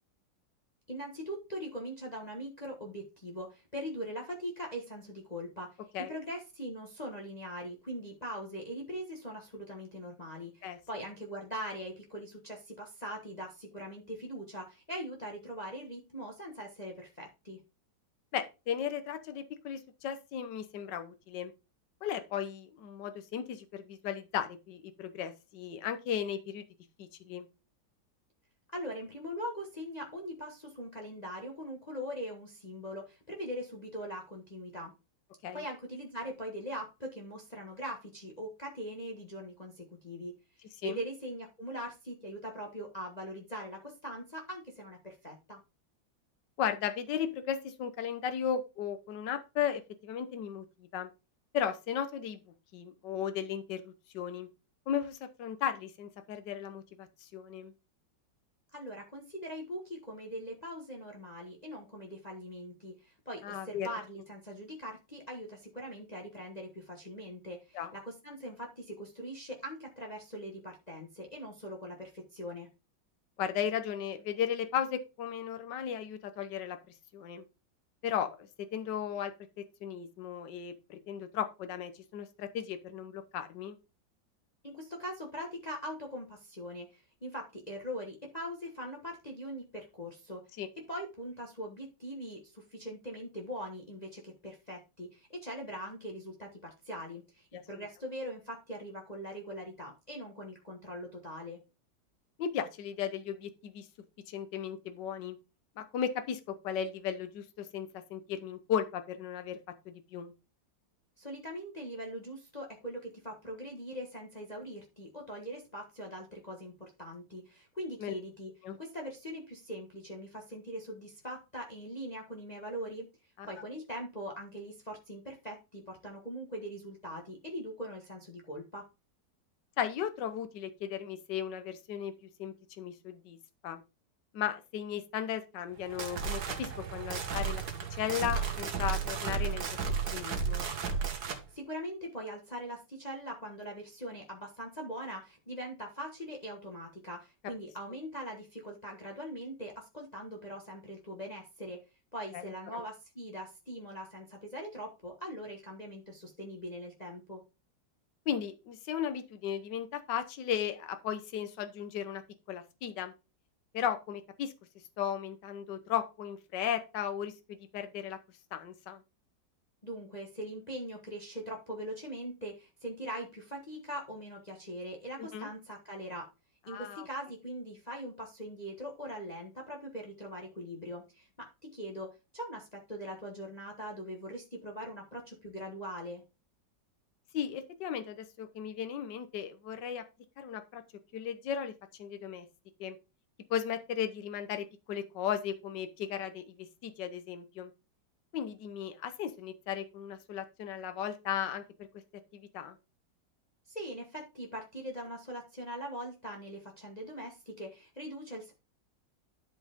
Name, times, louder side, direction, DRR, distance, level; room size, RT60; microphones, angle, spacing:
voice 1, 0.9-5.8 6.1-17.6 28.7-34.9 35.5-40.3 40.6-45.6 58.7-72.7 84.6-90.4 90.9-101.6 111.2-118.5 118.8-123.1 123.5-128.8 141.5-151.8 152.1-157.4 169.8-176.3 176.7-186.2 203.7-208.5, equal, 25° left, 1 dB, 1.5 m, -41 dB
voice 2, 18.3-21.5 22.0-26.6 27.0-27.5 35.4-35.6 40.8-41.0 46.6-50.7 50.9-51.1 51.5-52.4 52.7-54.5 54.9-57.7 63.4-63.9 67.7-67.9 73.4-76.8 77.1-77.4 78.0-79.3 79.8-83.8 90.6-90.7 97.5-97.9 102.4-103.9 104.3-105.4 105.8-109.6 109.9-110.3 118.0-118.1 118.6-118.8 123.4-123.5 129.8-132.1 132.4-133.4 133.6-133.8 134.3-137.6 137.9-139.8 140.1-140.6 152.3-152.4 152.7-152.8 158.3-162.2 162.5-163.1 163.7-164.5 165.0-168.2 168.5-169.0 175.2-175.5 176.7-177.1 187.3-190.0 190.4-190.8 191.1-191.7 192.0-192.5 192.8-193.0 193.5-197.7 198.3-201.6 202.3-202.8, left 9 dB, 70° left, 8 dB, 1.6 m, -36 dB
sound 1, 135.8-141.4, right 5 dB, 60° right, 1.7 m, -33 dB
11.0 x 5.4 x 3.6 m, 0.28 s
omnidirectional pair, 2.0 m